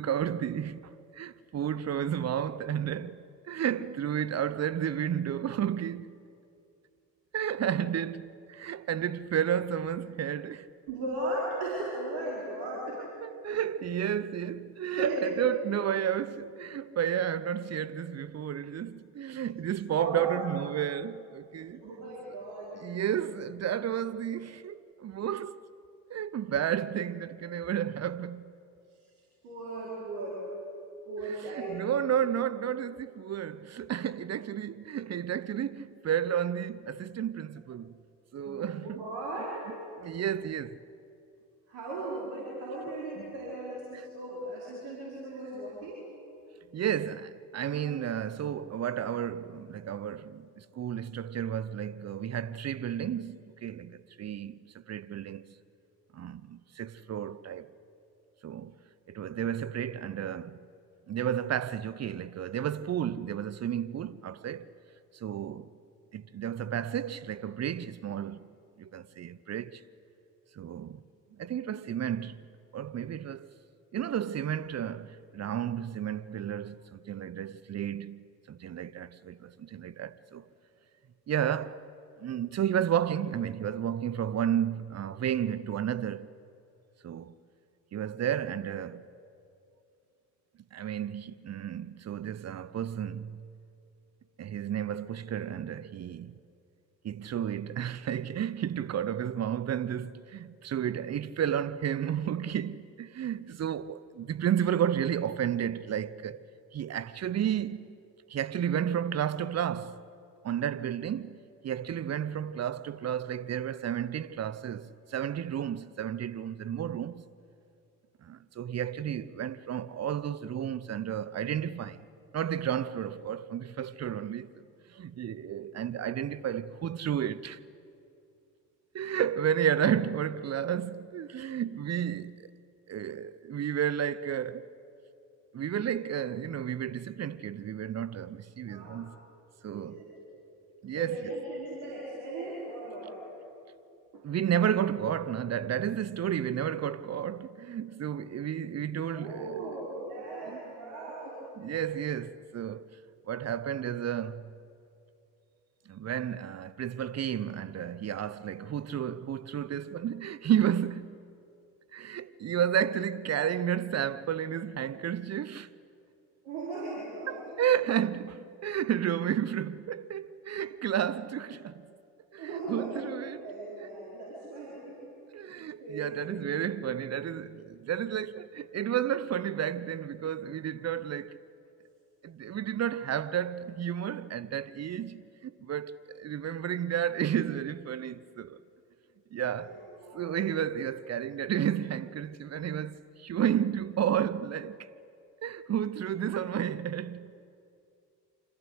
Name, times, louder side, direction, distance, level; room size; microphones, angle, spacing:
voice 1, 0.0-6.2 7.3-10.7 13.2-21.8 22.8-25.6 26.1-28.5 31.2-31.4 31.7-38.0 38.3-39.1 40.0-40.8 43.2-43.3 43.9-44.1 46.7-55.5 56.1-57.7 58.4-58.7 59.1-60.6 61.1-64.7 65.1-65.7 66.1-68.5 68.8-69.8 70.5-71.0 71.3-72.4 72.7-73.5 73.9-80.4 81.3-81.9 82.2-86.3 87.0-87.3 87.9-89.1 90.7-93.4 94.4-96.3 97.0-106.4 106.7-107.9 108.3-110.1 110.4-117.3 118.2-122.0 122.3-124.6 124.9-127.6 128.9-132.5 132.9-134.7 135.5-139.2 139.6-140.0 140.8-141.3 144.2-149.7 150.5-150.6 151.6-152.9 153.3-154.5 155.9-161.2 161.9-165.7 167.3-171.9 172.3-173.5 173.8-173.9 175.3-181.4 182.2-188.6 189.3-189.8 190.1-194.9 195.4-197.3, right 9 dB, 35° right, 0.9 m, -32 dB
voice 2, 10.9-13.0 14.9-15.2 19.9-20.5 21.8-22.8 29.4-30.4 31.1-31.9 38.4-39.7 41.7-46.0 47.7-47.8 138.7-139.1 139.7-140.2 140.9-143.2 144.1-144.3 149.1-151.4 166.4-167.5 172.4-175.0 175.8-176.4 189.6-189.8 190.0-190.5 196.2-196.5, right 2 dB, 65° right, 5.1 m, -37 dB
27.5 x 26.0 x 8.3 m
figure-of-eight pair, 45°, 44 cm